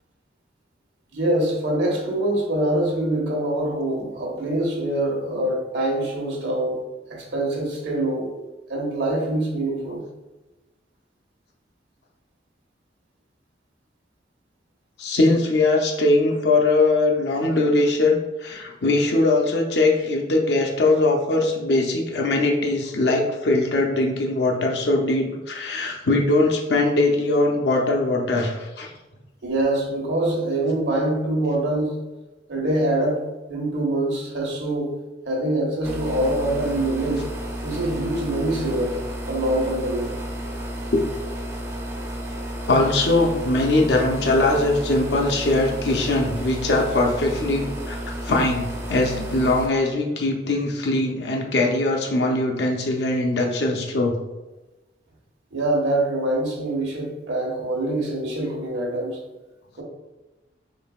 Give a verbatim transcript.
Yes, for next two months, Banaras will become our home, a place where uh, time slows down, expenses stay low, and life feels meaningful. Since we are staying for a long duration, we should also check if the guest house offers basic amenities like filtered drinking water so did we don't spend daily on bottled water. Yes, because even buying two bottles a day add up in two months has so having access to all water in village is a huge money saver for long term growth. Also, many dharamchalas have simple shared kitchen which are perfectly fine as long as we keep things clean and carry our small utensil and induction stove. Yeah, that reminds me we should pack only essential cooking items.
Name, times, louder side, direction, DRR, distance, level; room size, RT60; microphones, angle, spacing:
voice 1, 1.1-6.8 7.1-8.3 8.7-10.0 29.4-32.0 32.5-33.2 33.5-34.9 35.3-37.2 37.6-39.0 39.3-40.2 55.5-59.2, right 1 dB, 75° right, -2 dB, 1.1 m, -24 dB
voice 2, 15.0-28.9 40.9-41.0 42.7-54.2, left 2 dB, 65° left, 0 dB, 0.6 m, -21 dB
sound 1, 35.8-49.7, equal, 15° right, 0.5 m, -32 dB
3.8 x 3.4 x 2.3 m, 1.1 s
head